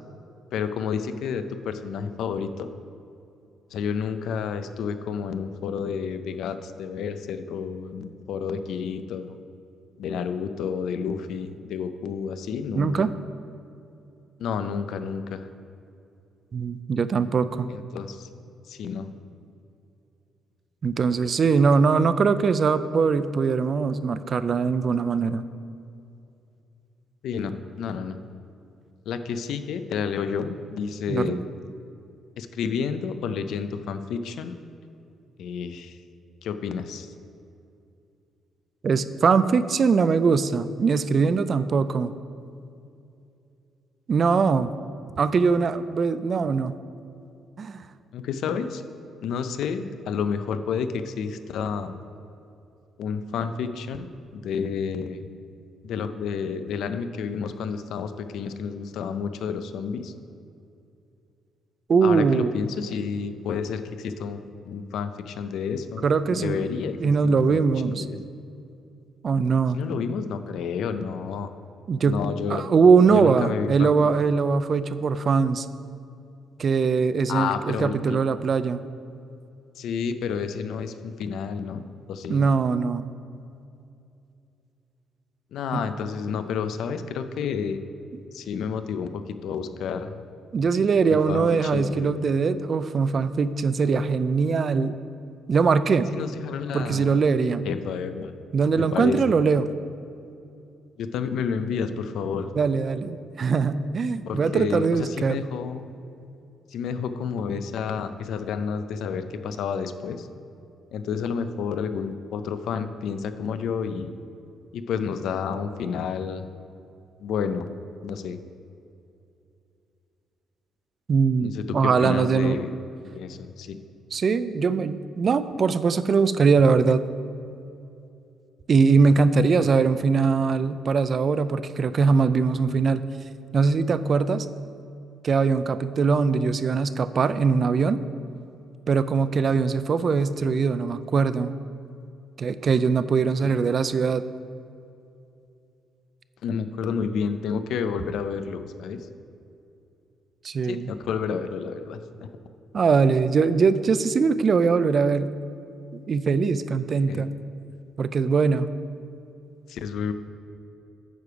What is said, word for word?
Pero como dice que de tu personaje favorito, o sea, yo nunca estuve como en un foro de, de Guts, de Berserk, o en un foro de Kirito, de Naruto, de Luffy, de Goku, así, nunca. ¿Nunca? No, nunca, nunca. Mm, Yo tampoco. Entonces, sí, no. Entonces sí, no, no, no creo que esa pu- pudiéramos marcarla de ninguna manera. Sí, no, no, no, no. La que sigue, te la leo yo, Dale. dice, escribiendo o leyendo fanfiction, eh, ¿qué opinas? Es fanfiction no me gusta, ni escribiendo tampoco. No, aunque yo una, pues, no, no. Aunque, ¿sabes? No sé, a lo mejor puede que exista un fanfiction de, de lo, de- del anime que vimos cuando estábamos pequeños que nos gustaba mucho de los zombies. Ahora que lo Uh, pienso, sí puede ser que exista un, un fanfiction de eso. Creo que sí, Debería y nos existir lo un fanfiction de vimos, eso. ¿o ¿Si no lo no? vimos? No creo, no. Yo, No, ah, yo, hubo un yo nunca me OVA, vi el fan. OVA, el OVA fue hecho por fans, que es el, Ah, el pero capítulo de la l- playa. sí, pero ese no es un final, ¿no? ¿O sí? No, no. No, entonces no, pero sabes, creo que sí me motivó un poquito a buscar Yo sí leería un uno de High School fanfiction. of the Dead. Uf, un fanfiction sería genial. Lo Si marqué, nos dejaron porque sí lo la... leería. Epa, epa, Donde me lo encuentre, lo parece. leo. Yo también me lo envías, por favor. Dale, dale. Voy a tratar Porque, de o sea, sí me buscar. dejó, sí me dejó como esa, esas ganas de saber qué pasaba después. Entonces a lo mejor algún otro fan piensa como yo y, y pues nos da un final bueno, no sé. No sé, Mm, ¿tú qué Ojalá nos opinas den un... de, de eso? Sí. Sí, yo me... No, por supuesto que lo buscaría, la verdad. Y, y me encantaría saber un final para esa obra, porque creo que jamás vimos un final. No sé si te acuerdas que había un capítulo donde ellos iban a escapar en un avión, pero como que el avión se fue, fue destruido, no me acuerdo. Que, que ellos no pudieron salir de la ciudad. No me acuerdo muy bien, tengo que volver a verlo, ¿sabes? Sí, Sí. tengo que volver a verlo, la verdad. Ah, vale, yo, yo, yo estoy seguro que lo voy a volver a ver y feliz, contento, porque es bueno. Sí, es muy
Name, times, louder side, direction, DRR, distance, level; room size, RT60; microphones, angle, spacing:
voice 1, 0.5-2.7 3.7-9.4 10.0-13.1 14.4-15.5 17.7-18.3 18.7-19.1 27.2-28.2 29.1-31.4 32.4-34.6 35.4-36.0 36.4-37.1 48.1-48.8 49.2-51.9 53.0-54.1 54.3-55.2 55.8-60.1 62.0-64.4 64.6-66.0 66.3-67.6 67.8-68.2 69.7-71.5 72.0-72.7 73.1-73.9 77.3-78.2 79.8-82.4 85.5-87.8 88.3-90.2 91.1-92.1 96.1-97.2 97.6-98.4 98.8-99.4 101.0-102.5 104.3-105.9 106.7-110.3 110.9-114.2 114.7-116.5 117.2-117.7 118.0-118.4 121.4-122.7 123.0-123.8 129.5-129.7 143.4-143.6 146.4-149.1 150.6-152.3 157.1-157.2 159.7-160.1, left 6 dB, 80° left, 10 dB, 0.4 m, -30 dB
voice 2, 12.8-13.1 16.5-17.7 20.8-25.4 31.1-31.4 38.8-42.1 44.1-44.7 45.2-46.7 47.6-47.8 61.9-62.5 66.0-66.6 67.0-68.1 69.2-69.8 71.9-72.2 72.5-75.7 76.6-78.8 82.3-83.1 85.7-85.8 90.5-95.0 95.5-96.1 96.7-97.7 98.5-99.7 102.6-105.4 121.1-122.6 124.1-127.0 128.7-133.0 133.5-134.5 135.2-138.0 138.9-141.6 142.4-144.2 150.4-150.9 152.7-155.3 155.9-157.4 158.0-158.7, right 5 dB, 45° right, 13 dB, 0.3 m, -21 dB
9.3 x 5.0 x 4.8 m, 2.6 s
cardioid pair, 90°, 0 cm